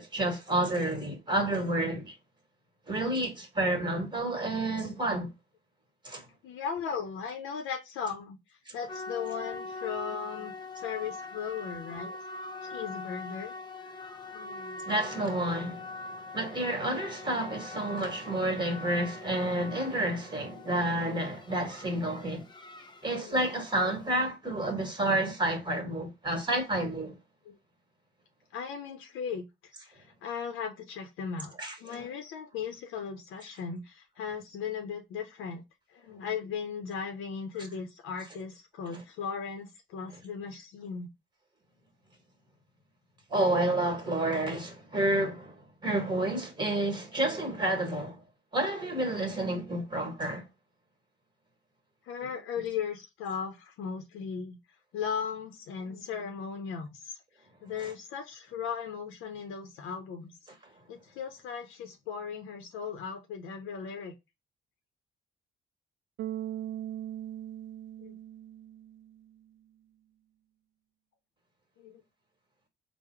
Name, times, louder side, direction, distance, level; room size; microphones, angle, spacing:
voice 1, 0.0-2.1 2.9-5.3 6.0-6.2 8.7-8.8 14.8-16.1 16.3-22.5 23.0-27.2 31.6-32.0 43.3-48.2 48.5-50.4 57.8-57.9, right 1 dB, 25° right, 1.4 m, -30 dB
voice 2, 6.4-12.2 12.6-13.5 14.3-14.8 23.2-23.4 27.5-27.6 28.5-35.6 35.9-41.1 47.8-48.0 52.0-54.6 54.9-57.0 57.6-60.4 60.9-64.1 68.0-68.2 71.8-72.0, left 6 dB, 85° left, 0.6 m, -37 dB
sound 1, 8.9-24.1, left 3 dB, 20° left, 0.6 m, -43 dB
Bass guitar, 66.2-69.3, right 12 dB, 80° right, 0.4 m, -39 dB
3.7 x 2.0 x 4.4 m
cardioid pair, 90°, 20 cm